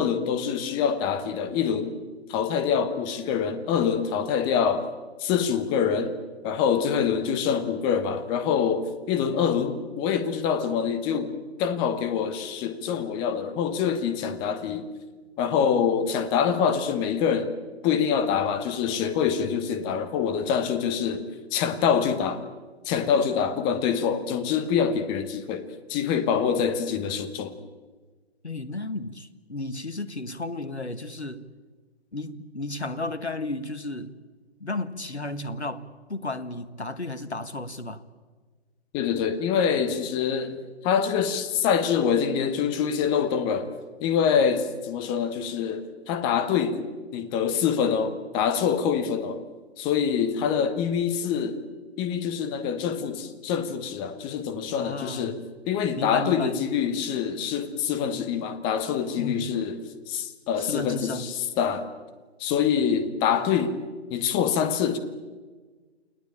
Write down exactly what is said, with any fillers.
二轮都是需要答题的，一轮淘汰掉五十个人，二轮淘汰掉四十五个人，然后最后一轮就剩五个人嘛。然后一轮、二轮我也不知道怎么的，就刚好给我选中我要的。然后最后一题抢答题，然后抢答的话就是每一个人不一定要答嘛，就是谁会谁就先答。然后我的战术就是抢到就答，抢到就答，不管对错，总之不要给别人机会，机会把握在自己的手中。哎，那你你其实挺聪明的，就是你你抢到的概率就是让其他人抢不到，不管你答对还是答错，是吧？对对对，因为其实他这个赛制我已经研究出一些漏洞了。因为怎么说呢，就是他答对你得四分哦，答错扣一分哦，所以他的 E V 是 E V 就是那个正负值正负值啊，就是怎么算呢？就是因为你答对的几率是是四分之一嘛，答错的几率是呃四分之三，所以答对你错三次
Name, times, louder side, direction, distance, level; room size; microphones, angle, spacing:
voice 1, 0.0-2.0 2.3-4.9 5.2-6.2 6.4-14.9 15.4-17.5 17.8-21.3 21.5-22.4 22.8-27.5 38.9-43.7 44.0-49.4 49.8-51.6 52.0-59.8 60.1-61.9 62.4-63.8 64.1-65.0, left 7 dB, 15° left, 1.2 m, -25 dB
voice 2, 28.4-31.5 32.1-34.1 34.6-38.0 54.8-55.3 56.0-56.6 59.2-59.5 60.6-61.3, left 2 dB, 80° left, 1.8 m, -33 dB
29.0 x 19.5 x 8.9 m
figure-of-eight pair, 135°, 33 cm